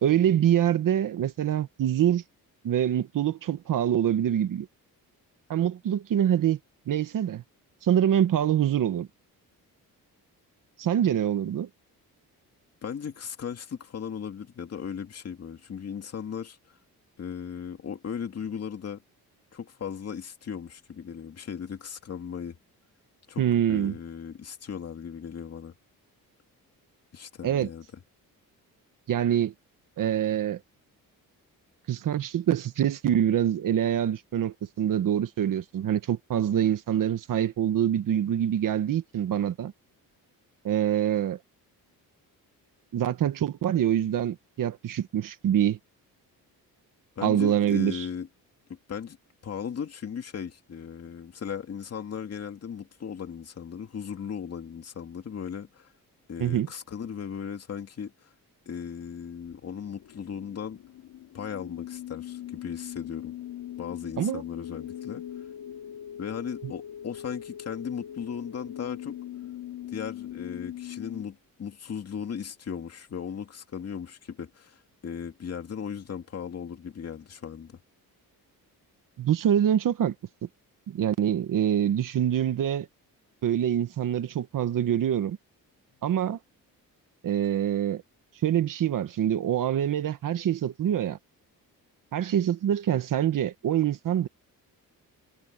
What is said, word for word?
Öyle bir yerde mesela huzur ve mutluluk çok pahalı olabilir gibi geliyor. Ha, mutluluk yine hadi neyse de sanırım en pahalı huzur olur. Sence ne olurdu? Bence kıskançlık falan olabilir ya da öyle bir şey böyle. Çünkü insanlar e, o öyle duyguları da çok fazla istiyormuş gibi geliyor. Bir şeyleri kıskanmayı çok Hmm, e, istiyorlar gibi geliyor bana içten bir evet. yerde. Yani e, kıskançlık da stres gibi biraz ele ayağa düşme noktasında doğru söylüyorsun. Hani çok fazla insanların sahip olduğu bir duygu gibi geldiği için bana da e, zaten çok var ya o yüzden fiyat düşükmüş gibi Bence algılanabilir. e, yok, bence pahalıdır çünkü şey e, mesela insanlar genelde mutlu olan insanları, huzurlu olan insanları böyle Hı e, hı. kıskanır ve böyle sanki e, onun mutluluğundan pay almak ister gibi hissediyorum. Bazı Ama insanlar özellikle. Ve hani o, o sanki kendi mutluluğundan daha çok diğer e, kişinin mut- mutsuzluğunu istiyormuş ve onu kıskanıyormuş gibi e, bir yerden o yüzden pahalı olur gibi geldi şu anda. bu söylediğin çok haklısın. Yani e, düşündüğümde böyle insanları çok fazla görüyorum. Ama e, şöyle bir şey var. Şimdi o A V M'de her şey satılıyor ya. Her şey satılırken sence o insan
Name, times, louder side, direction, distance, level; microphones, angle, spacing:
voice 1, 0.0-2.2 2.6-4.7 5.5-6.6 6.9-7.4 7.8-9.1 10.8-11.7 23.4-23.9 27.4-27.7 29.1-29.5 30.0-30.6 31.9-39.7 40.6-41.4 42.9-45.8 47.2-48.1 56.4-56.7 64.2-64.4 79.2-80.1 80.9-82.9 83.4-85.4 86.0-86.4 87.2-88.0 88.4-91.2 92.1-94.3, right 10 dB, 60° right, 1.2 m, -25 dB
voice 2, 12.8-16.8 17.2-19.0 19.5-22.6 23.3-25.7 27.1-27.8 47.2-48.3 48.9-49.2 49.4-55.9 56.3-58.3 58.7-60.8 61.3-63.3 63.8-65.2 66.2-69.2 69.9-77.8, left 7 dB, 45° left, 2.6 m, -37 dB
sound 1, 59.5-71.2, left 11 dB, 85° left, 2.5 m, -41 dB
cardioid pair, 145°, 36 cm